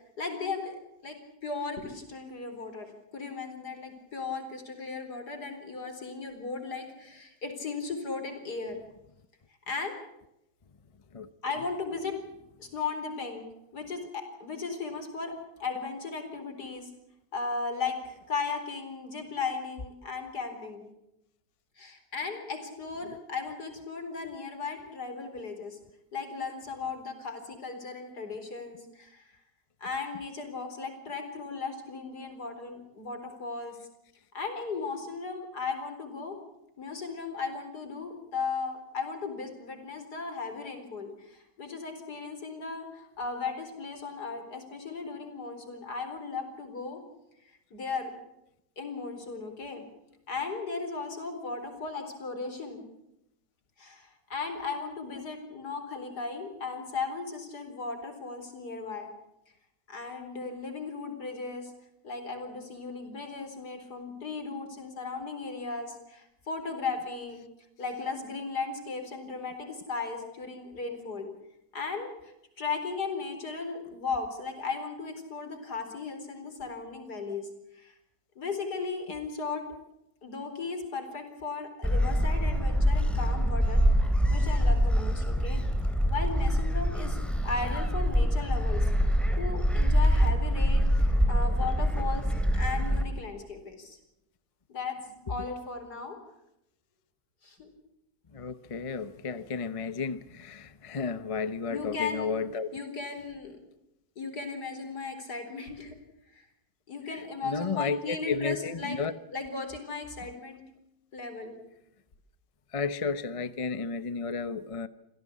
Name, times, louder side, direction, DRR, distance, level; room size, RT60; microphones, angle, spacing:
voice 1, 0.2-0.8 1.0-1.2 1.4-8.8 9.7-10.0 11.4-12.3 12.6-13.5 13.7-15.3 15.6-16.9 17.3-20.9 21.8-25.8 26.1-29.3 29.8-33.8 34.3-36.4 36.8-47.0 47.7-48.1 48.8-49.8 50.3-52.8 53.8-59.1 59.9-61.7 62.0-67.4 67.8-71.3 71.7-77.5 77.7-77.9 78.4-79.6 80.2-83.8 84.3-85.6 86.1-88.9 89.4-92.3 92.5-94.0 94.7-95.0 95.3-96.2 97.4-97.7 101.7-102.3 102.7-103.6 104.2-105.9 106.3-106.5 106.9-109.0 109.3-110.6 111.1-111.5, left 4 dB, 75° left, 6 dB, 4.7 m, -36 dB
Gull seagull, 81.8-93.0, equal, ahead, 3.3 m, -25 dB
voice 2, 98.3-102.7 107.4-109.1 112.7-114.9, left 5 dB, 30° left, 13 dB, 0.7 m, -32 dB
27.5 x 16.5 x 8.5 m, 0.86 s
omnidirectional pair, 1.7 m